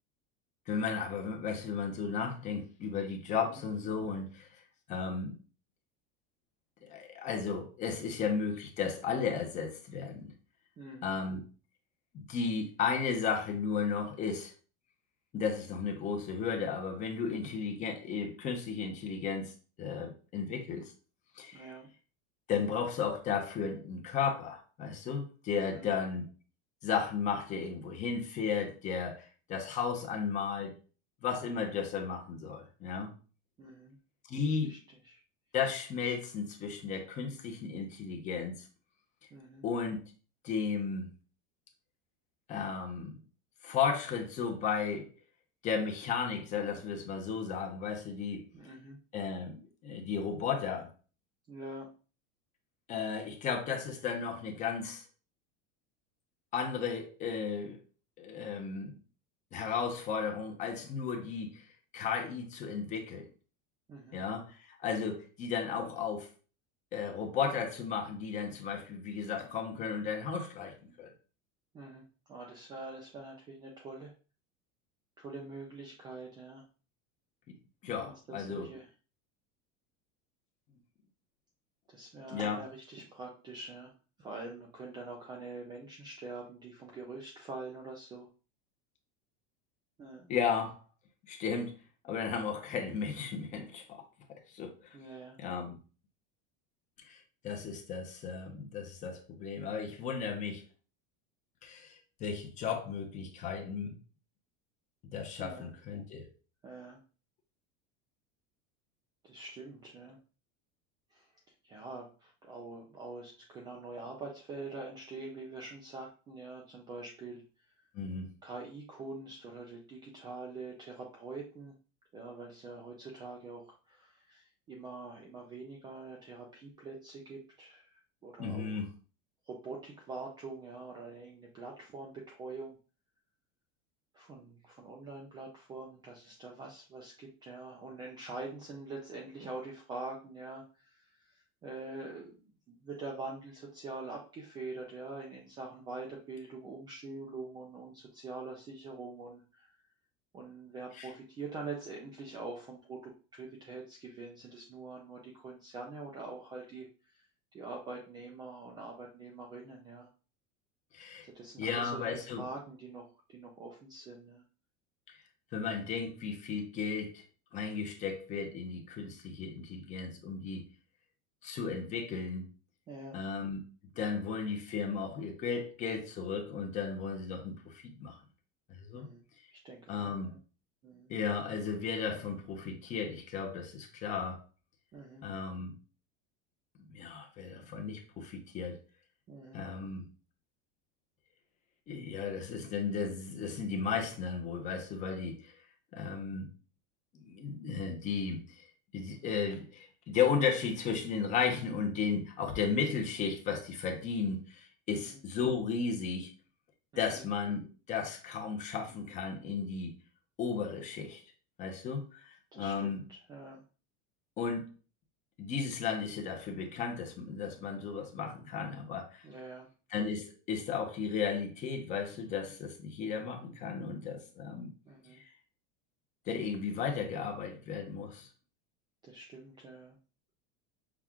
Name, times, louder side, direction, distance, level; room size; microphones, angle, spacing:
voice 1, 0.7-5.4 6.8-10.3 11.0-11.4 12.1-14.5 15.3-20.9 21.3-21.7 22.5-26.3 26.8-30.8 31.2-33.1 34.3-34.7 35.5-38.7 39.6-40.0 40.4-41.1 42.5-43.2 43.6-45.1 45.6-48.5 49.1-50.9 52.9-55.1 56.5-57.8 58.2-59.0 59.5-61.7 61.9-63.3 64.1-66.3 66.9-71.1 77.5-77.6 77.8-78.7 82.3-82.6 90.3-90.8 91.3-91.8 92.0-94.0 94.5-95.0 95.4-95.8 97.1-100.6 101.6-104.0 105.1-106.3 117.9-118.3 128.4-128.9 150.9-151.1 160.9-161.3 161.6-162.5 165.5-167.2 167.5-170.6 171.4-172.5 173.1-173.6 173.9-178.2 178.7-179.1 179.9-180.3 181.1-184.4 185.2-185.7 186.9-188.8 189.5-190.0 191.9-195.6 195.9-196.5 197.1-198.7 198.9-206.3 207.0-209.9 210.4-211.2 211.6-213.0 214.4-214.7 215.4-219.3 219.9-224.7 225.1-225.3 226.3-228.3, left 6 dB, 25° left, 0.7 m, -34 dB
voice 2, 10.8-11.2 21.5-21.9 25.7-26.0 33.6-34.0 34.7-34.8 35.0-35.2 39.3-39.6 48.5-49.0 51.5-51.9 63.9-64.2 71.7-74.1 75.2-76.7 78.0-78.9 81.9-83.9 84.2-88.3 90.0-90.3 94.9-95.4 105.4-105.7 106.6-107.0 109.2-110.2 111.1-111.3 111.6-117.7 118.4-121.7 122.1-128.8 129.5-132.8 134.1-142.4 142.7-149.7 150.3-157.3 157.5-160.1 161.2-164.4 172.9-173.2 178.9-179.2 179.5-180.4 180.8-181.1 184.9-185.3 189.3-189.6 204.9-205.2 206.9-207.3 212.5-213.6 219.2-219.7 224.9-225.2 229.0-230.0, right 3 dB, 15° right, 0.3 m, -45 dB
5.9 x 2.3 x 3.5 m
supercardioid pair, 175°, 30 cm